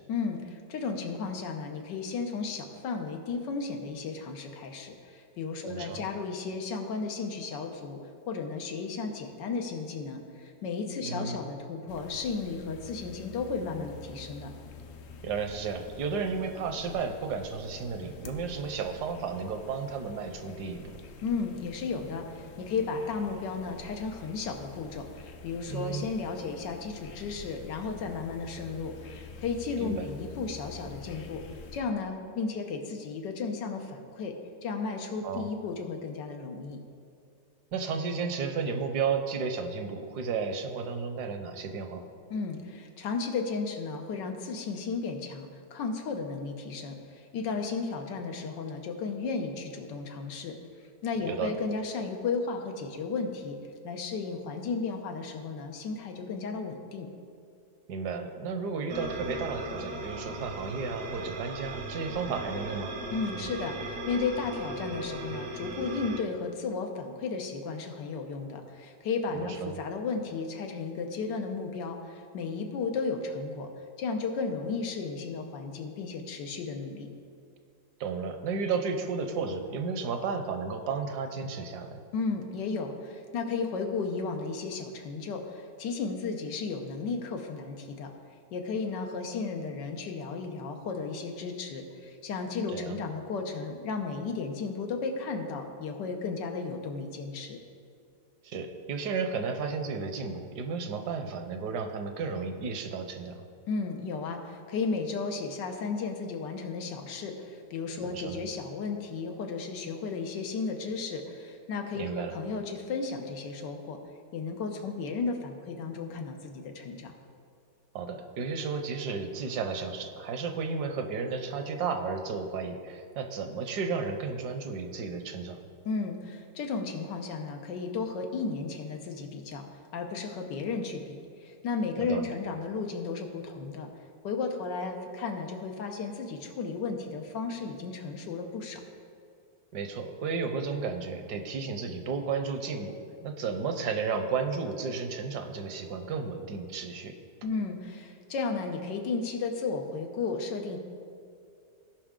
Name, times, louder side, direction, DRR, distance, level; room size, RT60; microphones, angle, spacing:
voice 1, 0.1-8.0 8.3-14.5 21.2-31.4 31.7-34.3 34.6-36.8 42.3-50.5 51.0-53.6 53.8-57.1 63.1-73.7 74.0-77.1 82.1-88.1 88.5-97.6 103.7-114.0 114.3-117.1 125.8-129.7 129.9-133.9 134.2-138.8 147.4-150.8, left 4 dB, 90° left, 4 dB, 1.6 m, -34 dB
voice 2, 5.7-6.0 11.0-11.4 15.2-21.0 25.7-26.1 29.8-30.1 35.2-35.5 37.7-42.0 51.2-51.5 57.9-62.9 69.3-69.7 78.0-82.0 92.7-93.0 98.4-103.4 108.0-108.4 112.0-112.3 117.9-125.6 132.0-132.3 139.7-143.0 143.2-147.1, right 5 dB, 75° right, 7 dB, 1.3 m, -33 dB
sound 1, 11.9-31.8, left 4 dB, 60° left, 0.9 m, -48 dB
sound 2, 58.9-66.2, right 2 dB, 50° right, 0.7 m, -37 dB
16.5 x 5.5 x 3.7 m, 2.4 s
omnidirectional pair, 1.8 m